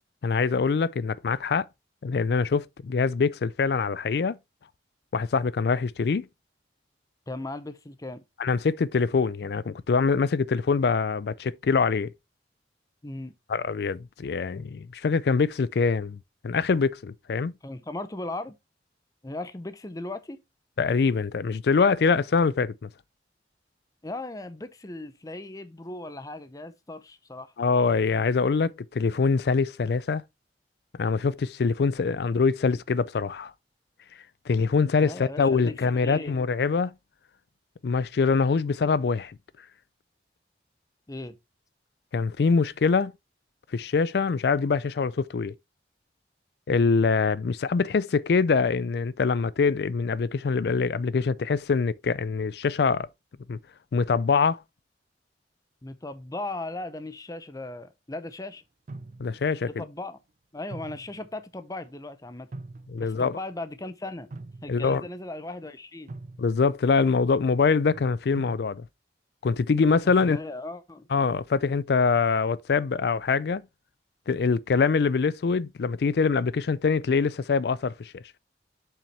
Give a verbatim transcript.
انا عايز اقول لك انك معاك حق، لان انا شفت جهاز بيكسل فعلا على الحقيقه. واحد صاحبي كان رايح يشتريه. كان معاه البيكسل كام؟ انا مسكت التليفون، يعني انا كنت بعمل- ماسك التليفون ب- بتشكله عليه. مم. نهار ابيض، يعني مش فاكر كان بيكسل كام، كان اخر بيكسل فاهم. كان كاميرته بالعرض. هي اخر بيكسل دلوقتي. تقريبا ده مش دلوقتي، لا السنه اللي فاتت مثلا. يا بيكسل تلاقيه ايه برو ولا حاجه، جهاز طرش بصراحه. اه يعني عايز اقول لك التليفون سلس سلاسه. انا ما شفتش تليفون س- اندرويد سلس كده بصراحه. تليفون سلس لا يا سلاسه باشا، بيكسل والكاميرات ايه؟ مرعبه. ما اشتريناهوش بسبب واحد. ايه؟ كان في مشكله في الشاشه، مش عارف دي بقى شاشه ولا سوفت وير. ال- مش ساعات بتحس كده ان انت لما تنقل من ابلكيشن لابلكيشن تحس ان الك- ان الشاشه م- مطبعه. مطبعه؟ لا ده مش شاشه، ده لا ده شاشه. ده شاشه كده. مطبعه. ايوه، انا الشاشه بتاعتي طبعت دلوقتي عامه. بس بالظبط. طبعت بعد كام سنه. اللي الجهاز هو ده نزل على واحد وعشرين. بالظبط، لا الموضوع الموبايل ده كان فيه الموضوع ده. كنت تيجي مثلا بس انت- ده اه. اه فاتح انت واتساب او حاجه، ت- الكلام اللي بالاسود لما تيجي تقلب من ابلكيشن تاني تلاقيه لسه سايب اثر في الشاشه.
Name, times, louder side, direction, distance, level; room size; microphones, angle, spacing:
voice 1, 0.2-1.7 2.0-4.4 5.1-6.3 8.4-12.1 13.5-16.2 16.4-17.5 20.8-22.9 27.6-30.2 30.9-33.5 34.5-36.9 37.8-39.4 42.1-43.1 43.7-45.5 46.7-53.1 53.5-53.6 53.9-54.6 59.2-59.8 62.9-63.4 64.7-65.0 66.4-68.9 69.4-70.4 71.1-73.6 74.3-78.2, left 5 dB, 65° left, 0.4 m, -24 dB
voice 2, 7.3-8.2 13.0-13.3 17.6-18.6 19.2-20.4 24.0-27.5 35.0-36.3 41.1-41.4 55.8-58.6 59.7-60.2 60.5-62.5 63.0-64.3 64.6-66.1 70.2-71.1, left 2 dB, 20° left, 0.7 m, -37 dB
sound 1, 58.9-59.7 60.7-61.4 61.8-61.9 62.5-63.2 64.3-65.1 65.4-65.7 66.1-66.8 67.9-68.6, right 2 dB, 45° right, 0.4 m, -43 dB
7.1 x 5.5 x 3.3 m
head